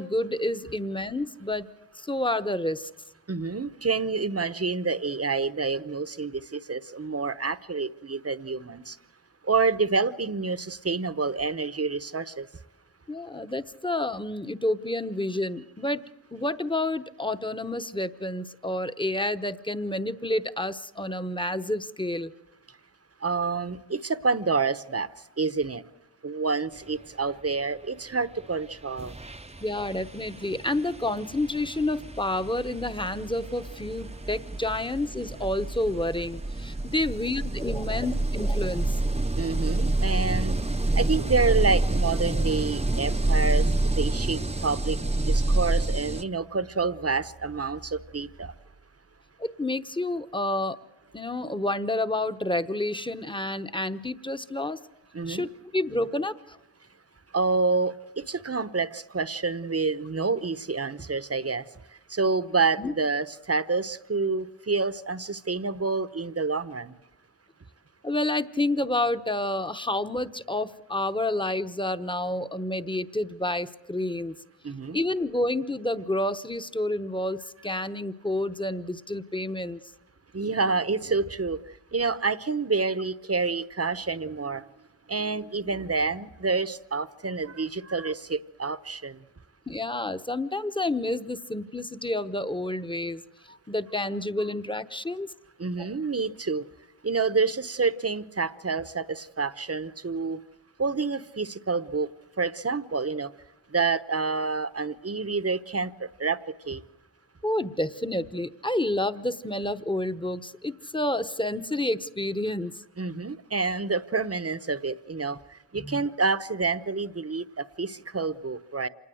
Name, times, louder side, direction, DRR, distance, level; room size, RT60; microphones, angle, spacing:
voice 1, 0.0-1.7 2.0-2.9 13.1-16.0 16.3-22.3 29.6-39.0 49.4-50.8 51.1-54.8 55.2-55.5 55.7-56.6 62.8-62.9 68.0-74.3 74.9-79.8 89.7-93.2 93.7-95.3 95.8-95.9 107.4-112.7 115.7-116.0, left 1 dB, 10° left, 11 dB, 1.0 m, -29 dB
voice 2, 3.3-9.0 9.4-12.5 23.2-25.1 25.4-25.8 26.2-29.1 39.4-40.6 41.0-45.0 45.2-48.5 55.1-55.5 57.3-61.6 62.1-67.0 74.6-75.0 80.3-81.6 81.9-84.6 85.1-89.2 95.6-96.6 97.0-100.4 100.8-102.1 102.4-103.3 103.7-106.8 113.0-115.4 115.7-118.9, right 4 dB, 35° right, 14 dB, 1.0 m, -28 dB
sound 1, 28.4-28.6 29.0-46.2, right 2 dB, 15° right, 0.8 m, -28 dB
26.5 x 20.0 x 7.9 m, 0.96 s
wide cardioid pair, 50°, 43 cm